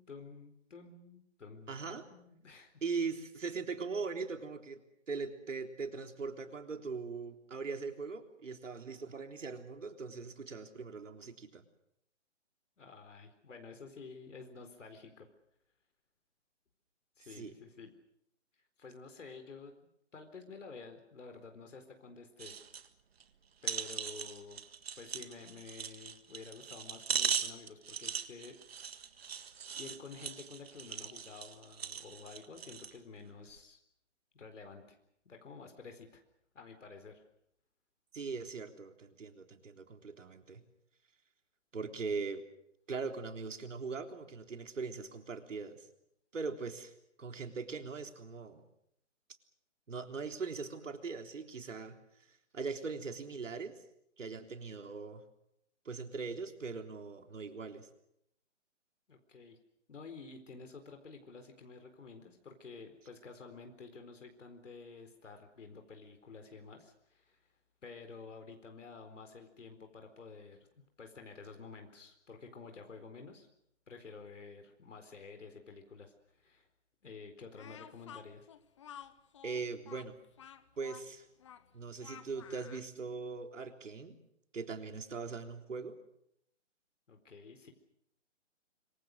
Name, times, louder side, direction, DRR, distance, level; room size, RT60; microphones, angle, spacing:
voice 1, 0.0-1.8 2.1-2.7 12.8-15.3 17.2-17.9 18.8-19.7 20.1-22.5 23.6-24.6 25.0-28.6 28.9-29.0 29.7-33.8 34.3-35.0 35.2-36.2 36.5-37.2 59.1-59.6 59.9-67.4 67.8-70.6 71.0-73.5 73.9-76.7 77.0-78.5 87.1-87.7, left 4 dB, 80° left, 6 dB, 4.4 m, -51 dB
voice 2, 1.7-2.1 2.8-4.8 5.1-11.6 17.3-17.5 38.1-40.6 41.7-42.4 42.9-45.9 46.3-46.9 47.2-48.6 49.9-52.0 52.5-53.7 54.2-55.2 55.9-57.9 79.4-80.2 80.8-81.3 81.7-84.2 84.5-86.0, right 4 dB, 85° right, 6 dB, 3.7 m, -40 dB
sound 1, 22.4-22.9 23.2-23.3 23.6-33.0 33.5-33.6, right 7 dB, 55° right, 1.8 m, -39 dB
Speech, 77.5-82.9, left 9 dB, 25° left, 0.9 m, -52 dB
26.0 x 24.0 x 6.6 m, 0.76 s
hypercardioid pair, 165°, 37 cm